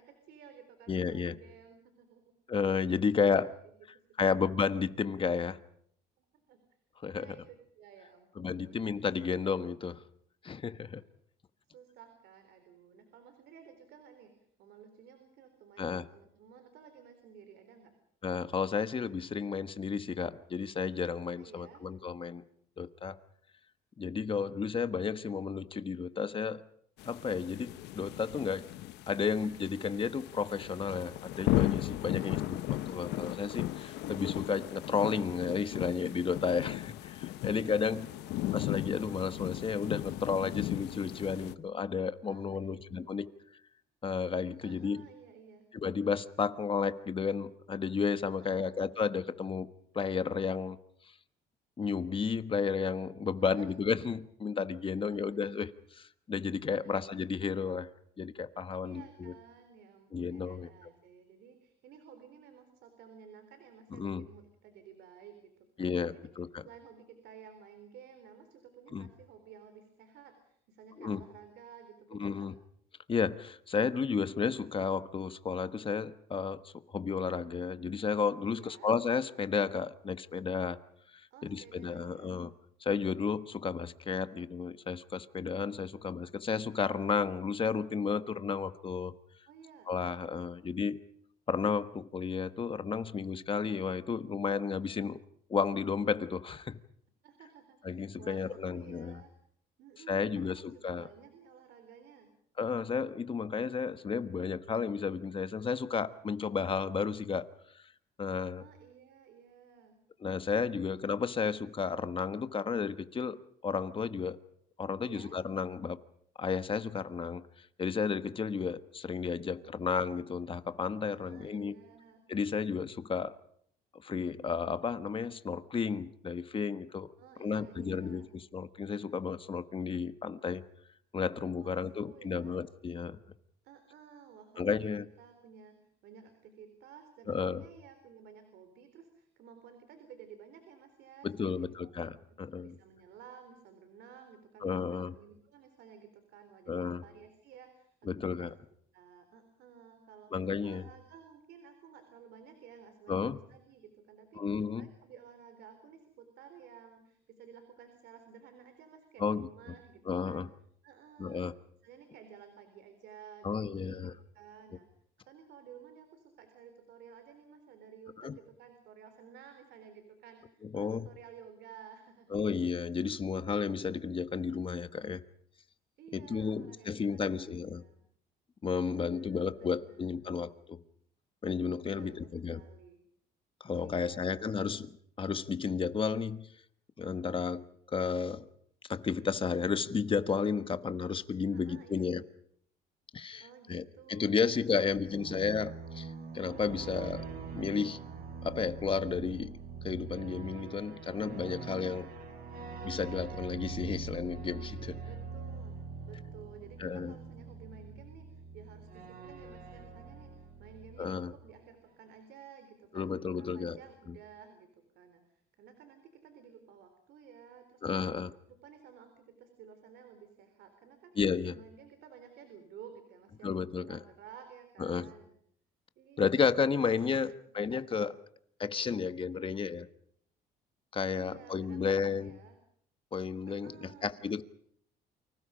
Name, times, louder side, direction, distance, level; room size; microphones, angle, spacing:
voice 1, 0.0-2.3 3.2-3.7 6.2-6.6 7.1-8.8 10.9-11.0 11.7-17.9 21.3-21.8 32.0-32.4 37.4-38.5 42.3-43.4 44.6-45.7 48.4-48.7 53.4-53.7 55.0-55.4 56.8-57.0 58.8-66.3 66.6-72.5 78.5-78.9 81.3-82.5 89.5-89.9 97.2-99.3 99.8-102.3 108.6-110.0 110.8-110.9 115.0-115.4 119.6-119.7 121.2-122.2 127.2-128.3 131.6-132.6 133.6-141.6 142.3-142.4 142.6-148.5 148.9-160.5 160.8-161.5 161.8-164.9 165.2-172.4 172.9-173.1 176.0-178.0 178.9-180.3 181.8-183.0 183.8-184.6 191.5-192.1 193.4-195.6 205.1-205.8 206.0-218.1 218.5-221.1 221.4-223.5 223.8-225.4 226.0-227.5 231.1-232.6 233.5-234.2, right 8 dB, 80° right, 3.8 m, -54 dB
voice 2, 0.9-1.3 2.5-3.5 4.2-5.6 7.0-7.3 8.4-10.0 10.4-11.0 15.8-16.1 18.2-22.4 22.8-23.2 24.0-26.6 27.0-28.6 29.1-32.6 32.9-38.1 38.5-43.3 44.0-45.0 45.7-49.7 49.9-50.8 51.8-57.9 58.2-59.3 60.1-60.7 64.0-64.2 65.8-66.6 68.9-69.1 71.0-71.2 72.2-72.5 73.1-80.8 81.1-82.5 82.8-89.1 89.9-91.0 91.5-95.2 95.5-96.8 97.8-99.2 100.1-101.1 102.6-107.4 107.7-107.8 108.2-108.6 110.2-114.4 114.8-116.0 116.4-121.7 122.3-123.4 124.0-127.1 127.4-130.6 131.1-133.2 134.6-135.0 137.3-137.6 141.2-142.7 144.6-145.1 146.7-147.0 148.0-148.5 150.3-150.8 153.1-153.4 154.4-154.9 159.2-159.5 160.1-160.5 161.2-161.5 163.4-164.1 168.2-168.4 170.7-171.1 172.3-175.2 176.1-177.8 178.6-180.8 181.4-182.6 183.6-186.5 187.0-188.5 188.9-192.2 193.1-197.3 197.5-198.0 198.4-199.6 199.8-202.1 202.8-205.0 206.8-207.1 211.0-211.3 212.9-213.8 217.8-218.3 221.2-221.5 223.4-224.0 224.8-225.1 226.2-228.2 228.6-229.9 230.9-232.4 233.1-234.4, left 6 dB, 30° left, 1.3 m, -32 dB
sound 1, 27.0-41.5, left 15 dB, 85° left, 0.9 m, -36 dB
sound 2, 194.9-211.5, right 5 dB, 60° right, 5.2 m, -43 dB
29.5 x 25.0 x 5.1 m
cardioid pair, 110°, 17 cm